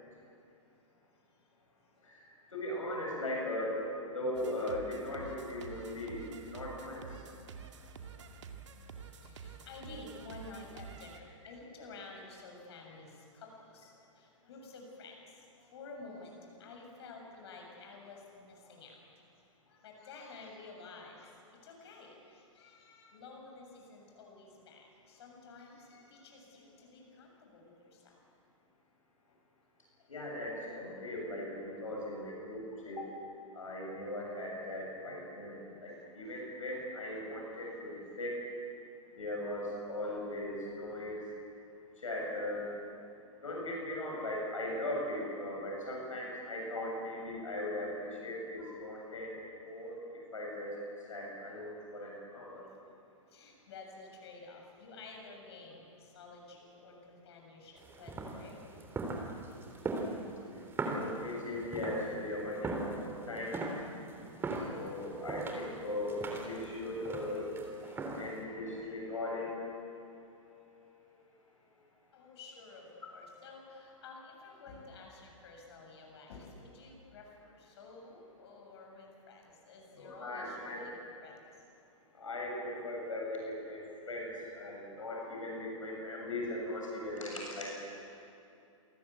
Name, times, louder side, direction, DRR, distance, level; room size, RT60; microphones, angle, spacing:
voice 1, 2.0-6.2 6.5-7.0 30.1-33.1 33.5-38.4 39.2-41.2 42.0-42.7 43.4-49.3 49.6-50.8 51.1-52.6 60.9-63.6 64.6-69.8 80.0-80.8 82.2-87.7, left 1 dB, 70° left, -2 dB, 7.4 m, -39 dB
sound 1, 4.3-11.2, right 6 dB, 60° right, 2.3 m, -49 dB
voice 2, 9.1-19.0 19.7-28.1 39.1-39.2 53.3-59.3 72.1-81.5, left 3 dB, 50° left, 1 dB, 7.3 m, -51 dB
sound 2, 57.8-68.4, right 2 dB, 15° right, 3.4 m, -40 dB
28.0 x 19.5 x 8.4 m, 2.7 s
figure-of-eight pair, 110°, 17 cm